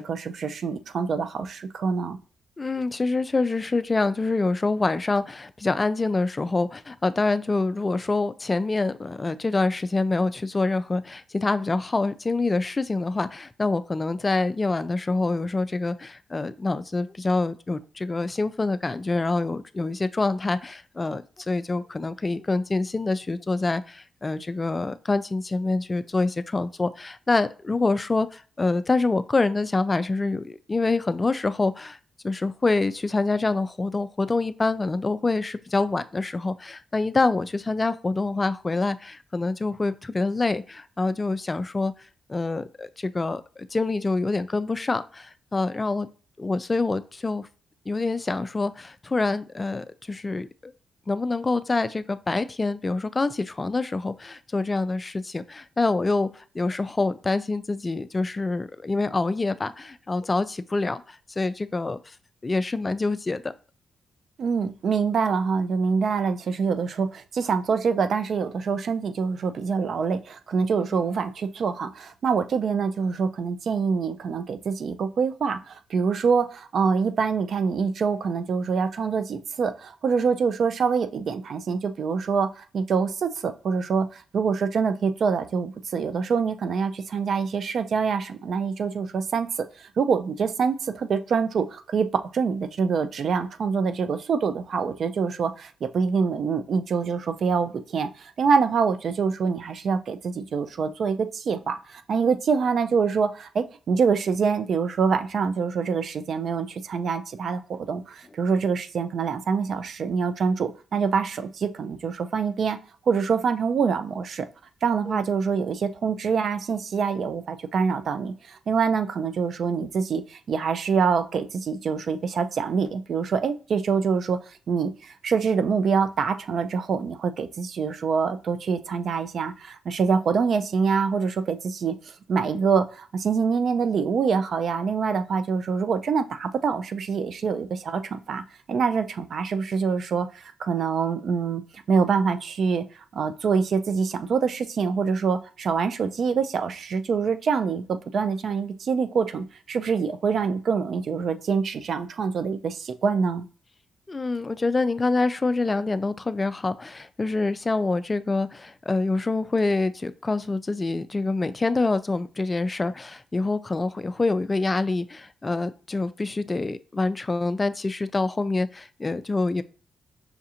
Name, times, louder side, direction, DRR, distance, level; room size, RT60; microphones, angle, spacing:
voice 1, 0.0-2.2 64.4-89.5 89.8-92.1 92.3-112.8 113.1-114.5 114.8-124.4 124.7-131.9 132.3-138.4 138.7-142.8 143.1-147.8 148.1-153.4, right 5 dB, 65° right, 10 dB, 0.4 m, -25 dB
voice 2, 2.6-32.0 32.2-41.9 42.3-46.1 46.4-47.5 47.9-50.7 51.1-62.0 62.4-63.5 115.1-115.2 154.1-169.6, left 3 dB, 30° left, 13 dB, 0.3 m, -26 dB
5.7 x 2.5 x 2.8 m, 0.38 s
cardioid pair, 75°, 0 cm